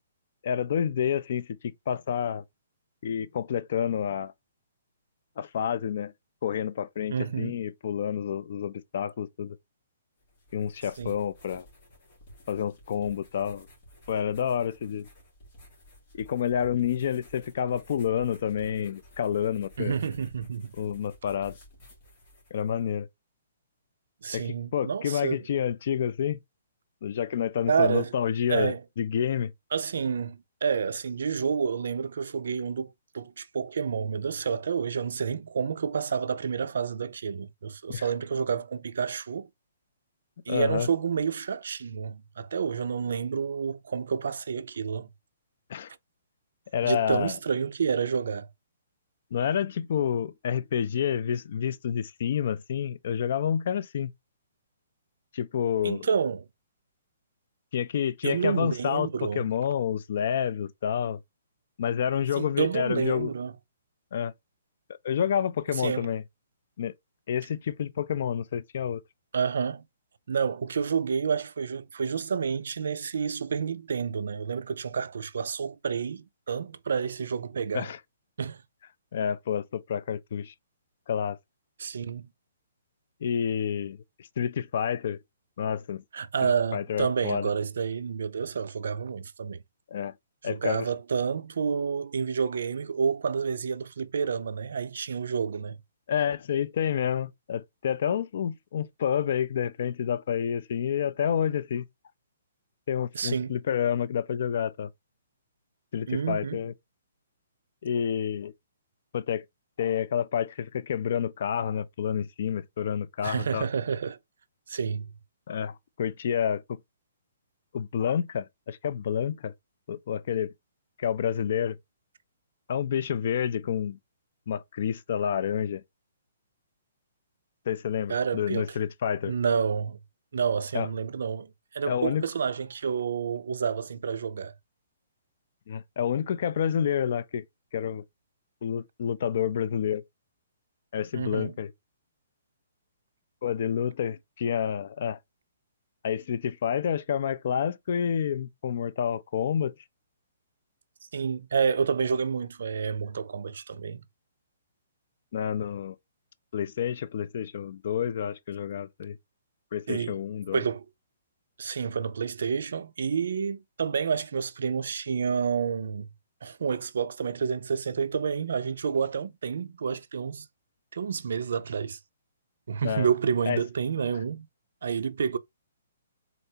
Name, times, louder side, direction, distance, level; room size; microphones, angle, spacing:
voice 1, 0.4-1.5 1.9-2.4 3.0-4.3 5.4-6.1 6.4-9.6 10.5-11.7 12.5-13.7 14.1-15.1 16.2-20.0 20.7-21.6 22.5-23.1 24.3-26.4 27.0-29.5 37.9-38.0 40.5-40.9 45.7-45.9 46.7-47.3 49.3-54.1 55.3-56.1 57.7-59.1 59.3-61.2 61.8-63.3 64.1-64.3 65.0-66.2 66.8-66.9 67.3-69.0 77.7-78.0 79.1-80.5 81.1-81.4 83.2-84.0 84.4-85.2 85.6-86.0 86.4-87.5 89.9-90.1 90.4-90.9 96.1-101.8 102.9-104.9 105.9-106.7 107.8-108.5 109.1-109.4 109.8-113.7 115.5-116.8 117.7-119.5 119.9-120.5 121.0-121.8 122.7-124.0 124.5-125.8 127.7-129.3 130.7-130.9 131.9-132.2 135.7-137.4 137.7-138.0 138.6-140.0 140.9-141.7 143.4-145.2 146.0-149.7 155.3-155.9 156.5-159.2 159.7-160.7 172.8-173.1 173.5-173.6, left 8 dB, 45° left, 0.4 m, -29 dB
voice 2, 7.1-7.6 11.0-11.2 19.8-20.7 24.2-25.4 27.7-28.1 28.5-28.8 29.7-39.5 40.5-45.1 46.8-48.5 55.8-56.5 58.2-59.5 62.4-63.5 65.7-66.1 69.3-69.8 70.3-77.9 78.4-78.6 81.8-82.3 86.1-89.6 90.4-95.8 103.1-103.6 106.1-106.6 113.2-114.2 114.7-115.1 128.1-128.8 129.3-130.0 130.3-134.5 141.1-141.5 151.1-154.0 159.9-160.2 160.5-160.8 161.6-166.1 166.4-170.5 170.9-172.0 172.7-174.5 174.8-175.4, right 6 dB, 65° right, 0.5 m, -29 dB
sound 1, 10.2-22.9, equal, 25° left, 2.2 m, -53 dB
4.0 x 3.3 x 2.7 m
hypercardioid pair, 175°, 0 cm